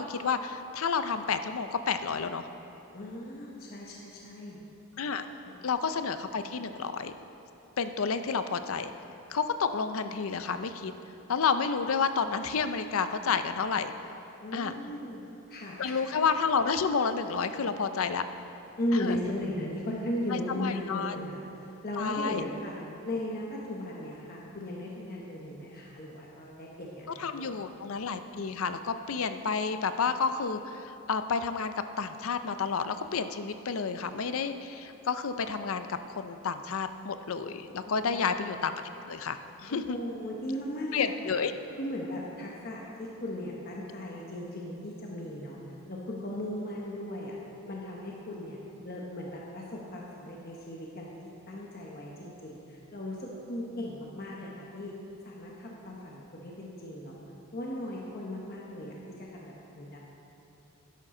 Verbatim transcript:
คิดว่าถ้าเราทำแปดชั่วโมงก็แปดร้อยแล้วเนาะอืมใช่ๆอาเราก็เสนอเขาไปที่หนึ่งร้อยเป็นตัวเลขที่เราพอใจเขาก็ตกลงทันทีเลยค่ะไม่คิดแล้วเราไม่รู้ด้วยว่าตอนนั้นที่อเมริกาเขาจ่ายกันเท่าไรๆอือามค่ะเรารู้แค่ว่าถ้าเราได้ชั่วโมงละหนึ่งร้อยคือเราพอใจแล้วอืมในอาสมัยนั้นนี่ค่อนข้างเยในอะสมัยเลนั้นยนะคะแล้วใช่อย่างเงี้ยค่ะในณปัจจุบันเนี้ยค่ะคุณยังได้ทำงานเดิมอยู่ไหมคะหรือว่าตอนได้เปลี่ยนงานก็ทำอยู่ตรงนั้นหลายปีค่ะแล้วก็เปลี่ยนไปแบบว่าก็คืออ่าไปทำงานกับต่างชาติมาตลอดแล้วก็เปลี่ยนชีวิตไปเลยค่ะไม่ได้ก็คือไปทำงานกับคนต่างชาติหมดเลยแล้วก็ได้ย้ายไปอยู่ต่างประเทศเลยค่ะ โอ้โฮดีมาเปลี่ยนกๆเลยนะเลยคือเหมือนแบบทักษะที่คุณเนี่ยตั้งใจจริงๆที่จะมีเนาะแล้วคุณก็มุ่งมั่นด้วยอะมันทำให้คุณเนี่ยเริ่มเหมือนแบบประสบความสำเร็จในชีวิตอย่างที่ตั้งใจไว้จริงๆเรารู้สึกว่าคุณเก่งมากๆเลยนะที่สามารถทำความฝันของคุณให้เป็นจริงเนาะเพราะว่าน้อยคนมากๆเลยอะที่จะทำแบบนี้ได้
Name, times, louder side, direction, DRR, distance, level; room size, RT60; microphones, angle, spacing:
voice 1, 0.0-2.5 5.0-5.3 5.6-7.1 7.8-8.9 9.3-10.9 11.3-13.9 14.5-14.7 15.8-18.2 18.9-19.2 20.3-21.2 22.0-22.4 27.2-38.7 39.1-40.0 40.9-41.5, left 5 dB, 70° left, 10 dB, 0.5 m, -30 dB
voice 2, 2.9-4.6 5.4-5.6 14.4-15.9 18.8-22.7 23.0-27.1 27.3-27.7 37.8-38.2 39.7-41.4 41.8-45.6 45.9-47.4 47.7-48.6 48.8-54.9 55.2-57.2 57.5-60.0, left 1 dB, 45° left, -3 dB, 1.1 m, -37 dB
12.0 x 11.0 x 3.8 m, 2.9 s
head